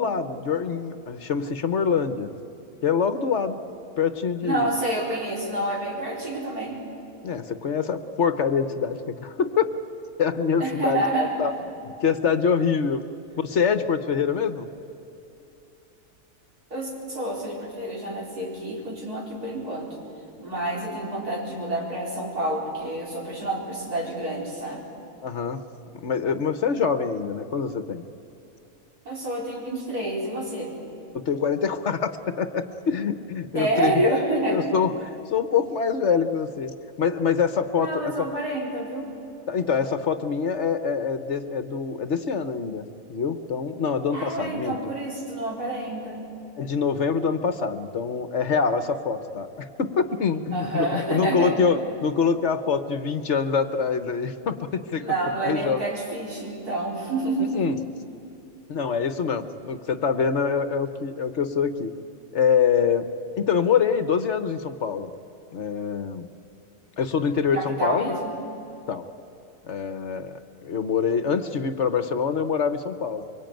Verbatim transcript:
lado, de, chama, se chama Orlândia. E é logo do lado, pertinho de... Não, sei, eu conheço, não, é bem pertinho também. É, você conhece a porcaria de cidade que é a minha cidade, que é a cidade horrível. Você é de Porto Ferreira mesmo? Eu sou, sou de Porto Ferreira, já nasci aqui, continuo aqui por enquanto. Mas eu tenho vontade de mudar para São Paulo, porque eu sou apaixonada por cidade grande, sabe? Aham. Mas, mas você é jovem ainda, né? Quantos você tem? Eu sou, eu tenho vinte e três, e você? Eu tenho quarenta e quatro. Eu, tenho, eu sou, sou um pouco mais velho que você. Mas, mas essa foto. Não, eu essa... sou quarenta, viu? Então, essa foto minha é, é, é, de, é, do, é desse ano ainda, viu? Então, não, é do ano passado. Ah, então minto. Por isso tu não aparenta. É de novembro do ano passado, então é real essa foto, tá? Uhum. não, coloquei, não coloquei a foto de vinte anos atrás aí, pra parecer que não, eu não é nem catfish, então. Não, é isso mesmo. O que você tá vendo é, é, o, que, é o que eu sou aqui. É... Então, eu morei doze anos em São Paulo. É... Eu sou do interior de São Paulo. Então, é... eu morei, antes de vir para Barcelona, eu morava em São Paulo.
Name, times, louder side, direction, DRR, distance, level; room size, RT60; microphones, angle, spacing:
voice 1, 0.0-2.3 2.8-3.6 4.0-4.7 7.2-9.7 10.2-11.5 12.0-13.0 13.4-14.7 25.2-25.6 26.0-28.0 31.1-34.0 34.5-36.7 37.0-38.3 39.5-44.8 46.6-55.0 55.4-55.8 57.5-57.8 58.7-61.9 62.3-63.1 63.4-65.1 65.5-66.3 67.0-68.2 68.9-69.0 69.7-70.3 70.6-73.2, left 6 dB, 55° left, 11 dB, 1.1 m, -25 dB
voice 2, 4.4-6.8 10.6-11.5 16.7-19.9 20.4-24.8 29.1-30.8 33.5-34.7 37.8-39.1 44.1-46.2 50.5-51.7 55.0-57.8 67.5-68.3, right 1 dB, 85° right, -3 dB, 5.2 m, -28 dB
24.5 x 23.5 x 9.1 m, 2.9 s
omnidirectional pair, 1.6 m